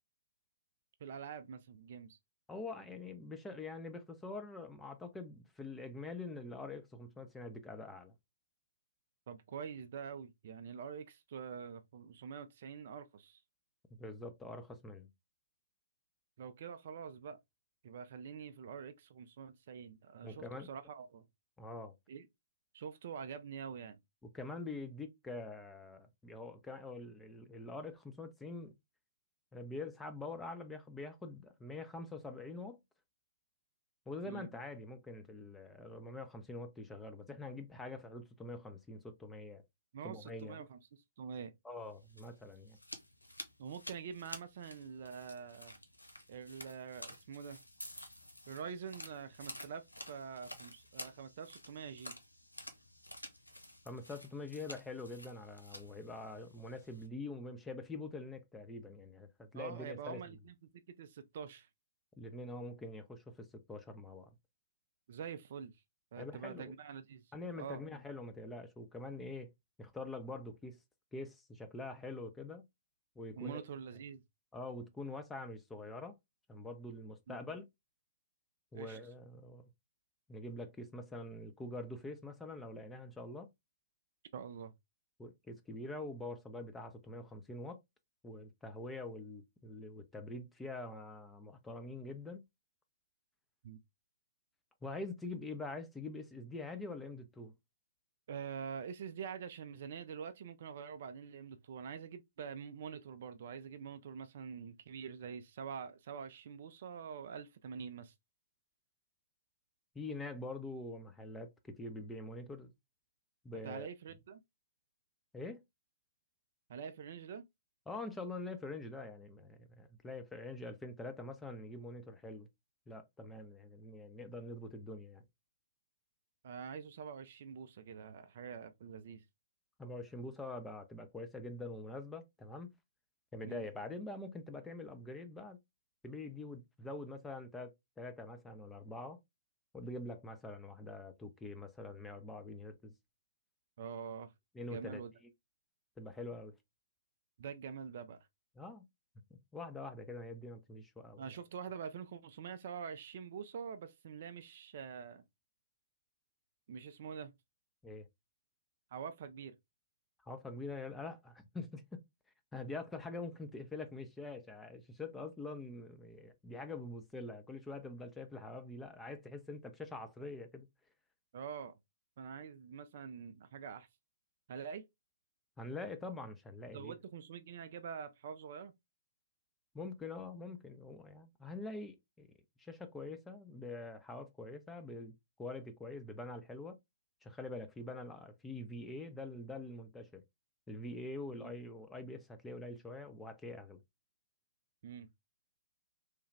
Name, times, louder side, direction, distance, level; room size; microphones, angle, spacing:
voice 1, 1.0-2.2 9.3-13.4 16.4-17.4 17.8-21.3 22.1-22.3 22.7-24.0 34.3-34.5 39.9-40.8 41.2-41.5 43.6-45.8 46.3-47.6 48.5-52.2 59.5-60.5 61.0-61.7 65.1-65.7 66.1-67.2 67.6-67.8 73.4-74.2 77.3-77.4 78.7-79.0 84.3-84.7 93.6-93.8 98.3-108.1 113.6-114.4 116.7-117.5 126.4-129.2 133.4-133.6 143.8-144.3 144.7-145.1 147.4-148.2 151.2-155.2 156.7-157.3 158.9-159.6 171.3-171.8 172.2-173.9 174.5-174.8 176.7-178.7 191.4-191.5 194.8-195.1, right 7 dB, 50° right, 0.4 m, -45 dB
voice 2, 2.5-8.1 14.0-15.1 20.2-20.7 21.6-21.9 24.2-28.7 29.5-32.8 34.1-39.6 40.0-40.7 41.6-42.8 53.9-60.4 62.2-64.3 66.2-66.7 67.3-69.5 69.8-70.8 71.1-72.7 73.2-73.6 74.5-76.2 76.5-77.7 78.7-79.7 80.3-83.5 85.2-87.8 88.2-92.4 94.8-97.5 109.9-112.7 113.4-113.9 115.3-115.6 117.9-122.5 122.9-125.2 129.8-132.7 133.3-135.6 136.0-139.2 139.7-142.9 144.5-145.0 146.0-146.5 148.6-148.9 149.5-151.4 157.8-158.1 160.3-162.0 162.5-170.7 175.6-177.0 179.7-182.3 182.6-186.8 187.2-190.2 190.7-193.8, left 2 dB, 10° left, 0.5 m, -45 dB
sound 1, 41.9-57.1, left 1 dB, 85° left, 0.6 m, -51 dB
3.2 x 2.3 x 3.1 m
figure-of-eight pair, 120°, 0 cm